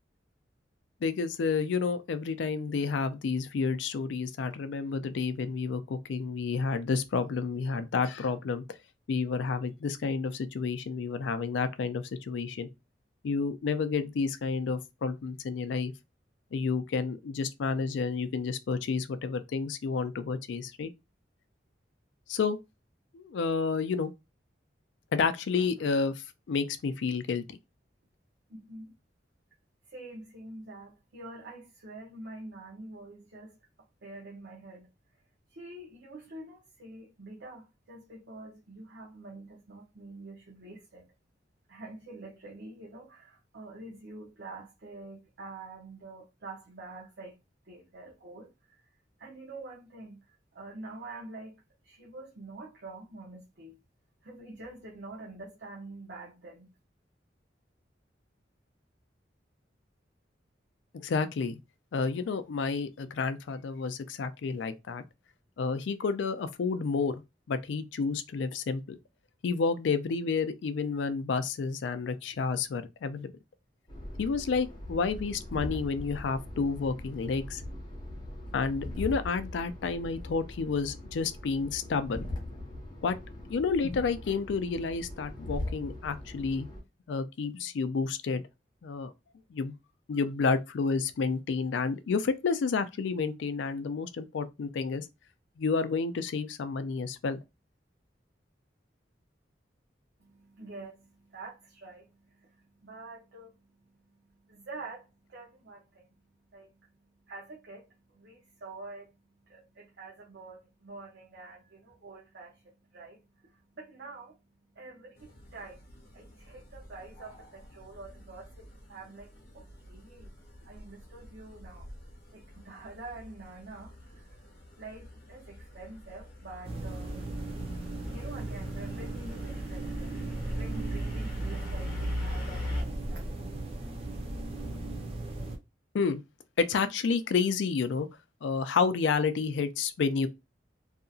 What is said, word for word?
because uh, you know every time they have these weird stories that remember the day when we were cooking, we had this problem, we had that problem, we were having this kind of situation, we were having that kind of situation. You never get these kind of problems in your life. You can just manage and you can just purchase whatever things you want to purchase, right? So uh, you know it actually uh, f- makes me feel guilty. Mhm. Same, same, Zach. Here, I swear my nanny voice just appeared in my head. She used to, you know, say, Beta, just because you have money does not mean you should waste it. And she literally, you know, uh, reviewed plastic and uh, plastic bags like they were gold. And you know one thing, uh, now I am like, she was not wrong, honestly. We just did not understand back then. Exactly. Uh, you know, my uh, grandfather was exactly like that. Uh, he could uh, afford more, but he chose to live simple. He walked everywhere, even when buses and rickshaws were available. He was like, why waste money when you have two working legs? And, you know, at that time, I thought he was just being stubborn. But, you know, later I came to realize that walking actually uh, keeps you boosted. Uh, you, your blood flow is maintained and your fitness is actually maintained. And the most important thing is you are going to save some money as well. Yes, that's right. But uh, Zach, tell me one thing. Like, as a kid, we saw it it as a burn, burning and you know old-fashioned, right? But now, every time I check the price of the petrol or the grocery, I'm like, okay, I understood you now. Like Dada and Nana, life is expensive, but uh, you know again, everything is expensive. Even breathing feels like I don't understand. Hmm. It's actually crazy, you know, uh, how reality hits when you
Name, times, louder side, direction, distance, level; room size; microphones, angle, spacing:
voice 1, 1.0-8.6 9.1-12.7 13.2-15.9 16.5-20.9 22.3-22.6 23.1-24.1 25.1-26.1 26.5-27.4 60.9-61.6 61.9-65.0 65.6-67.2 67.5-69.0 69.4-73.3 74.2-77.6 78.5-82.2 83.0-83.2 83.5-86.7 87.1-88.4 88.8-89.1 89.5-89.7 90.1-95.1 95.6-97.4 135.9-136.2 136.6-138.1 138.4-140.3, left 5 dB, 75° left, 0.4 m, -30 dB
voice 2, 28.5-28.9 29.9-33.6 34.0-34.9 35.5-41.1 41.7-47.4 47.6-48.8 49.2-50.2 50.5-53.8 54.2-56.7 100.2-106.1 106.5-106.9 107.3-109.2 109.4-114.4 114.7-115.8 116.1-120.3 120.6-121.9 122.3-124.3 124.8-127.3 128.1-133.6, right 2 dB, 65° right, 0.7 m, -47 dB
sound 1, 73.9-86.8, left 1 dB, 25° left, 0.9 m, -41 dB
sound 2, 115.2-132.8, equal, 55° left, 1.0 m, -42 dB
sound 3, 126.6-135.6, right 2 dB, 30° right, 0.6 m, -37 dB
2.7 x 2.5 x 2.4 m
head